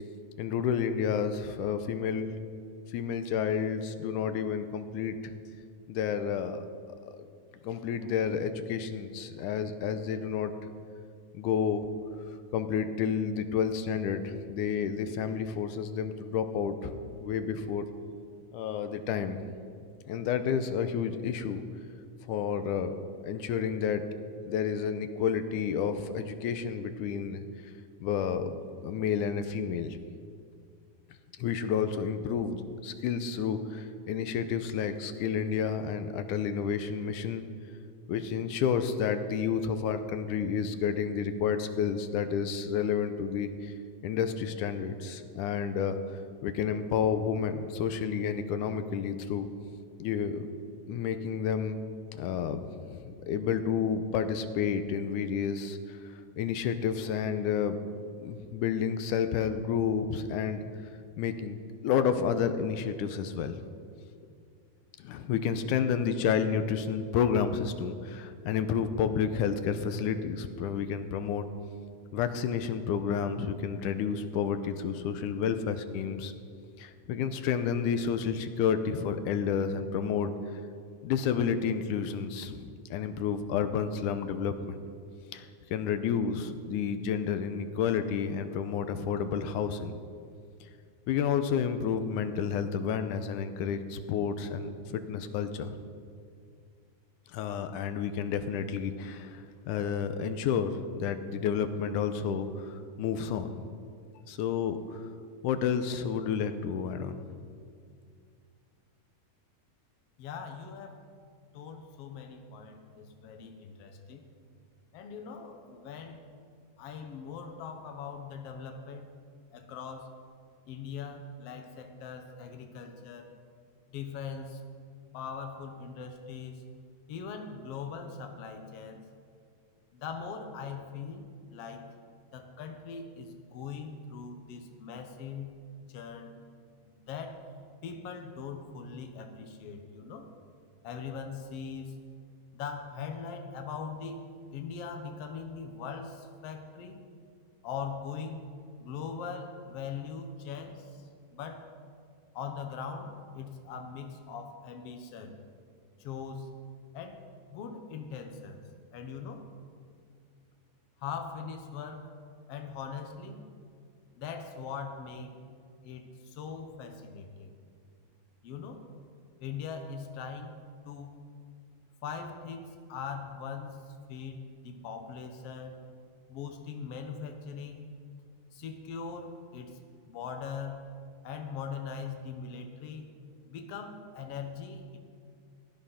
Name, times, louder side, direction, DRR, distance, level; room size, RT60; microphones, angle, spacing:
voice 1, 0.4-2.3 2.9-5.3 5.9-6.6 7.6-10.5 11.3-11.9 12.5-17.9 18.5-19.4 20.1-21.6 22.3-23.0 23.2-24.0 24.4-27.4 28.0-28.5 28.8-30.0 31.4-37.4 38.1-43.7 44.0-46.0 46.4-49.5 50.0-50.5 50.9-51.8 52.1-56.0 56.4-57.8 58.2-60.6 61.2-61.6 61.8-63.6 65.0-71.5 72.1-76.3 76.8-80.3 81.0-84.8 85.3-89.9 91.1-95.8 97.3-103.7 104.3-105.0 105.4-107.1, left 7 dB, 85° left, 9 dB, 2.2 m, -30 dB
voice 2, 110.2-111.0 111.5-114.2 114.9-116.2 116.8-119.1 119.5-120.1 120.7-123.3 123.9-124.6 125.1-126.6 127.1-129.0 129.9-131.2 131.5-131.9 132.3-135.6 135.9-136.3 136.8-137.4 137.8-140.3 140.8-142.0 142.5-144.2 144.5-147.0 147.6-148.4 148.8-151.0 151.3-151.7 152.3-155.4 156.0-156.5 156.9-157.2 157.5-158.6 158.9-159.4 161.0-162.1 162.5-163.4 164.2-165.3 165.8-167.5 168.4-168.8 169.4-170.6 170.8-171.2 172.0-173.8 174.1-175.8 176.3-177.9 178.5-179.8 180.0-180.9 181.2-183.1 183.4-185.0, left 6 dB, 60° left, 5 dB, 1.9 m, -41 dB
16.5 x 10.5 x 5.8 m, 2.2 s
omnidirectional pair, 3.6 m